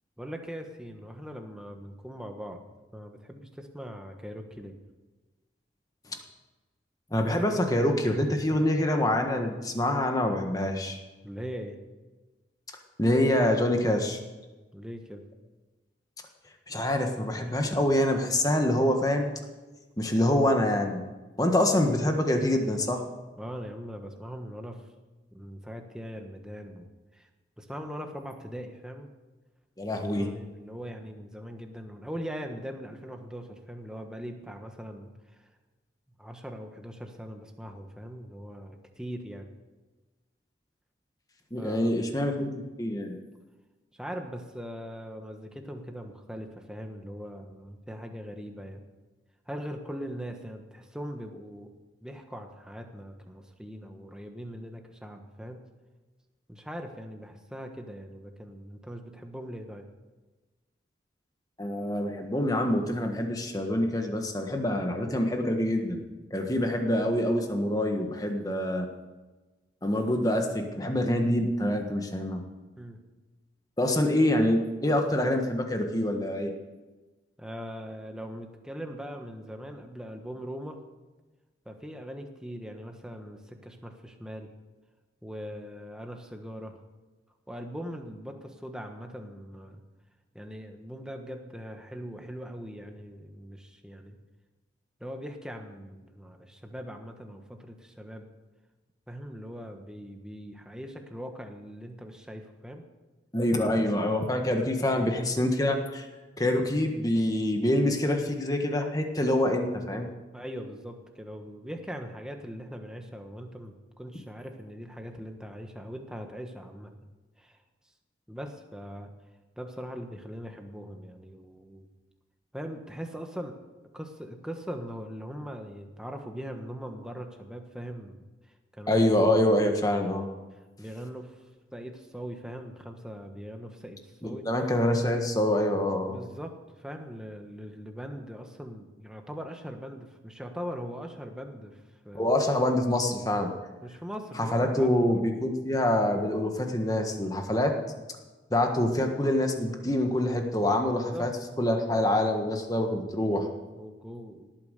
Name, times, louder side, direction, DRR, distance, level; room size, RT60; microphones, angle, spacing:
voice 1, 0.2-2.6 2.9-4.8 11.2-11.8 14.7-15.2 23.4-24.8 25.3-27.3 27.6-29.1 30.1-35.5 36.2-39.5 41.6-42.2 44.0-48.8 49.5-51.7 52.0-55.6 56.5-59.9 72.8-73.0 73.8-74.2 77.4-80.8 81.6-84.5 85.2-86.8 87.5-89.8 90.3-94.2 95.0-98.3 99.1-102.8 110.3-116.9 117.4-117.6 118.3-119.1 119.6-121.9 122.5-123.5 123.9-128.3 128.7-129.0 130.6-131.4 131.7-134.5 136.0-142.2 143.8-145.0 150.9-151.3 153.7-154.5, equal, 5° right, 4 dB, 1.3 m, -41 dB
voice 2, 7.1-11.0 13.0-14.2 16.7-19.3 20.0-21.0 21.4-23.0 29.8-30.3 41.5-43.2 61.6-66.0 66.3-68.9 69.8-72.4 73.8-76.5 103.3-106.1 106.4-110.1 128.9-130.3 134.2-136.2 142.1-143.5 144.4-147.7 148.5-151.3 151.6-153.5, left 1 dB, 20° left, 4 dB, 1.5 m, -26 dB
18.5 x 9.0 x 6.6 m, 1.2 s
head